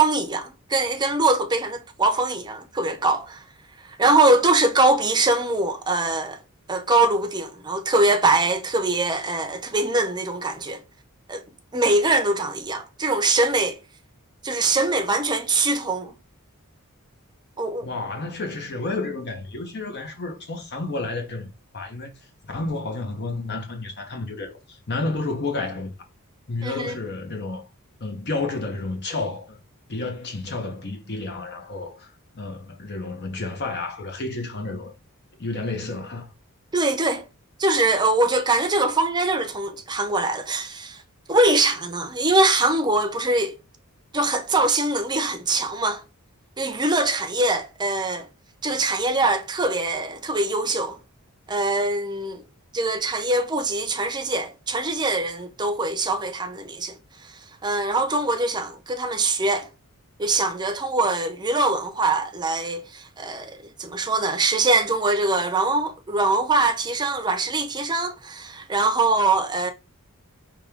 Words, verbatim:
风一样，跟跟骆驼背上的驼峰一样，特别高。然后都是高鼻深目，呃呃高颅顶，然后特别白，特别呃特别嫩那种感觉，呃每个人都长得一样，这种审美就是审美完全趋同。我我哇，那确实是，我也有这种感觉，尤其是感觉是不是从韩国来的这种发，因为韩国好像很多男团女团他们就这种，男的都是锅盖头发，女的都嗯是这种嗯标志的这种翘，比较挺翘的鼻鼻梁，然后呃这种什么卷发呀或者黑直长这种，有点类似了哈。对对，就是呃，我就感觉这个风应该就是从韩国来的，为啥呢？因为韩国不是就很造星能力很强嘛，这娱乐产业呃这个产业链儿特别特别优秀，嗯、这个产业布及全世界，全世界的人都会消费他们的明星，嗯、然后中国就想跟他们学，就想着通过娱乐文化来呃怎么说呢，实现中国这个软文软文化提升、软实力提升，然后呃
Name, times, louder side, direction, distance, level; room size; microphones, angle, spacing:
voice 1, 0.0-3.4 4.0-6.4 6.7-10.8 11.3-11.4 11.7-13.8 14.4-16.1 17.6-17.9 26.6-27.0 36.7-37.3 37.6-41.0 41.3-43.5 44.1-46.0 46.6-48.3 48.6-51.0 51.5-52.4 52.7-57.0 57.2-57.3 57.6-59.7 60.2-69.7, right 2 dB, 20° right, 0.6 m, -22 dB
voice 2, 17.8-22.1 22.4-25.9 26.5-27.7 28.0-29.6 29.9-34.9 35.4-36.3, left 3 dB, 50° left, 0.9 m, -31 dB
5.1 x 2.9 x 3.4 m
head